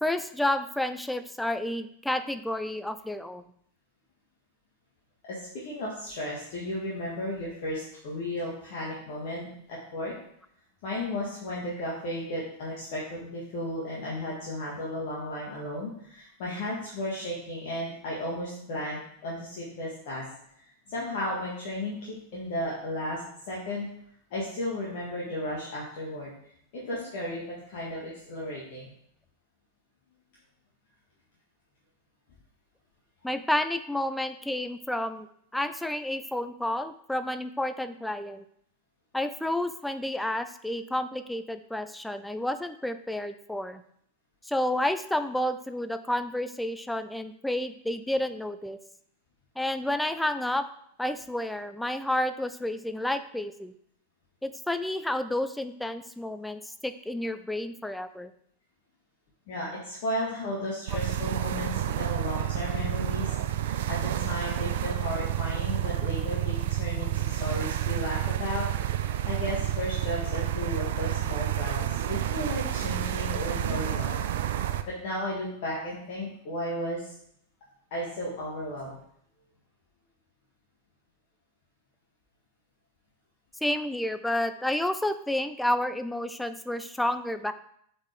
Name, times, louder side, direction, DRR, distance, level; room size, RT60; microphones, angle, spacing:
voice 1, 0.0-3.4 33.2-35.3 35.5-38.4 39.1-43.8 44.4-48.8 49.6-50.7 51.0-53.7 54.4-58.3 60.9-61.0 83.6-87.5, left 1 dB, 5° left, 10 dB, 0.4 m, -30 dB
voice 2, 5.2-10.1 10.8-20.2 20.9-23.2 23.5-23.9 24.3-26.3 26.7-28.9 59.5-68.7 69.0-74.2 74.9-77.1 77.9-79.0, left 1 dB, 50° left, -5 dB, 1.7 m, -34 dB
sound 1, 60.9-74.8, right 12 dB, 55° right, 0.4 m, -29 dB
7.7 x 4.6 x 3.5 m, 0.70 s
figure-of-eight pair, 90°, 0 cm